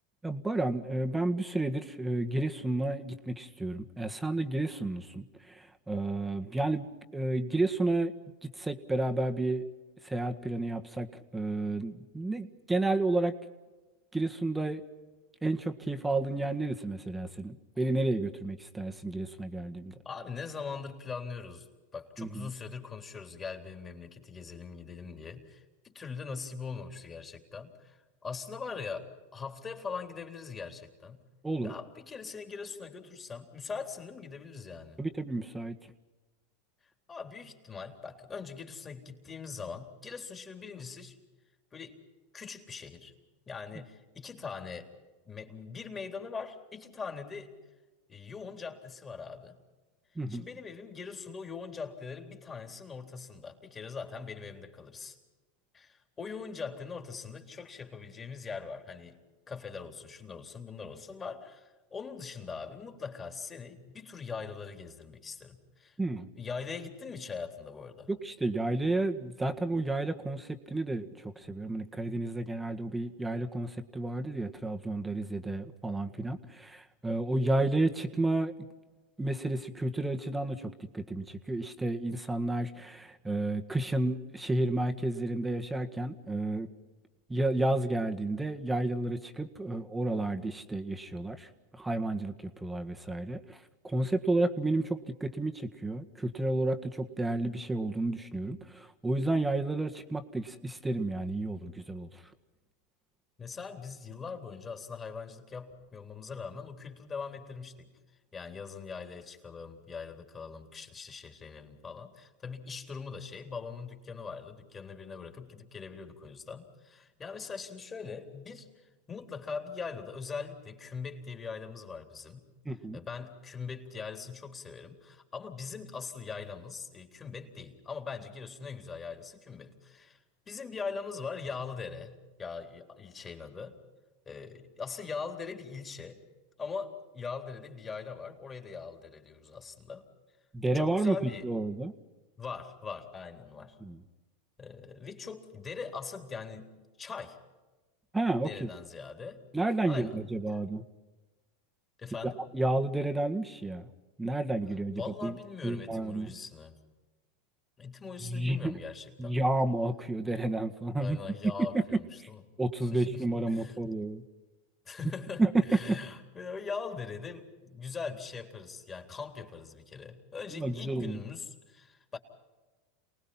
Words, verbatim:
Ya Baran, e, ben bir süredir e, Giresun'a gitmek istiyorum. E, Sen de Giresunlusun. E, Yani e, Giresun'a gitsek beraber bir seyahat planı yapsak, e, ne, genel olarak Giresun'da en çok keyif aldığın yer neresi mesela senin? Beni nereye götürmek istersin Giresun'a geldiğimde? Abi ne zamandır planlıyoruz. Bak Hı çok uzun hı. süredir konuşuyoruz. Gel benim memleketi gezelim gidelim diye. Bir türlü de nasip olmamıştı gerçekten. Aslında var ya haftaya falan gidebiliriz gerçekten. Olur. Ya bir kere seni Giresun'a götürsem müsaitsin değil mi? Gidebiliriz yani. Tabii tabii müsait. Abi büyük ihtimal bak önce Giresun'a gittiğimiz zaman Giresun şimdi birincisi böyle küçük bir şehir. Yani iki tane me- bir meydanı var, iki tane de e, yoğun caddesi var abi. Hı hı. Şimdi benim evim Giresun'da o yoğun caddelerin bir tanesinin ortasında. Bir kere zaten benim evimde kalırsın. O yoğun caddenin ortasında çok şey yapabileceğimiz yer var. Hani kafeler olsun, şunlar olsun, bunlar olsun var. Onun dışında abi mutlaka seni bir tur yaylaları gezdirmek isterim. Hı. Yaylaya gittin mi hiç hayatında bu arada? Yok işte yaylaya zaten o yayla konseptini de çok seviyorum. Hani Karadeniz'de genelde o bir yayla konsepti vardır ya Trabzon'da, Rize'de falan filan. Ee, o yaylaya çıkma meselesi kültürel açıdan da çok dikkatimi çekiyor. İşte insanlar e, kışın şehir merkezlerinde yaşarken e, ya- yaz geldiğinde yaylalara çıkıp e, oralarda işte yaşıyorlar. Hayvancılık yapıyorlar vesaire. Konsept olarak bu benim çok dikkatimi çekiyor. Kültürel olarak da çok değerli bir şey olduğunu düşünüyorum. O yüzden yaylalara çıkmak da is- isterim yani iyi olur, güzel olur. Mesela biz yıllar boyunca aslında hayvancılık yapmıyor olmamıza rağmen o kültürü devam ettirmiştik. Yani yazın yaylaya çıkalım, yaylada kalalım, kışın işte şehre inelim falan. Tabii iş durumu da şey, babamın dükkanı vardı. Dükkanını birine bırakıp gidip gelebiliyorduk o yüzden. Ya mesela şimdi şöyle, bir mutlaka bir yaylada özellikle Kümbet diye bir yaylamız var bizim. Hı hı. E, Ben Kümbet yaylasını çok severim. Ama bizim asıl yaylamız e, Kümbet değil. Ama bence Giresun'un en güzel yaylası Kümbet. Bizim bir yaylamız var Yağlıdere. Ya ilçenin adı. Ee, aslında Yağlıdere bir ilçe ama Yağlıdere'de bir yayla var. Oraya da Yağlıdere diyoruz aslında. Dere Çok var mı güzel peki bir orada? var var aynen var. Hı. Ee, ve çok dere aslında yani çay Ha, okey. dereden ziyade. Nereden Aynen. geliyor acaba adı? Ya, Efendim? yağlı deredenmiş ya. Nereden geliyor acaba? Vallahi Bir bilmiyorum şey var mı? etimolojisini. Etimolojisini bilmiyorum Y- gerçekten. Yağ mı akıyor dereden falan? Aynen yağ akıyormuş değil mi? otuz beş numara motor yağı. Ve o Yağlıdere'de güzel bir şey yaparız. Yani kamp yaparız bir kere. Önce Ha, güzel ilk olur. günümüz bak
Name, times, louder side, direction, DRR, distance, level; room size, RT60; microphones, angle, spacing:
voice 1, 0.2-8.1 8.5-9.7 10.0-11.1 11.3-13.3 14.1-14.8 15.4-19.9 22.2-22.5 31.4-31.7 35.0-35.8 50.2-50.4 66.0-66.3 68.1-78.5 79.2-86.7 87.3-93.6 93.8-102.2 122.7-123.0 140.5-141.9 143.8-144.0 148.1-148.7 149.5-150.8 152.5-153.9 154.2-155.4 155.6-156.3 158.2-158.8 159.2-161.2 161.6-162.3 162.6-164.2 165.4-166.0 170.5-171.2, right 2 dB, 10° right, 6 dB, 1.8 m, -31 dB
voice 2, 20.0-21.7 21.9-31.2 31.6-35.0 37.1-41.2 41.7-42.0 42.3-43.1 43.5-44.9 45.3-47.6 48.1-49.6 50.3-55.2 55.7-59.2 59.5-66.0 66.4-68.1 103.4-107.9 108.3-118.7 119.1-122.4 122.9-130.2 130.5-133.8 134.3-136.2 136.6-140.1 140.7-141.5 142.4-143.8 144.6-147.4 148.4-149.4 149.8-150.2 152.0-152.4 155.0-156.7 157.8-159.4 161.0-162.4 162.8-163.3 163.5-163.8 164.9-172.2, left 5 dB, 25° left, 4 dB, 3.7 m, -41 dB
28.5 x 19.5 x 5.8 m, 1.2 s
hypercardioid pair, 100°, 0 cm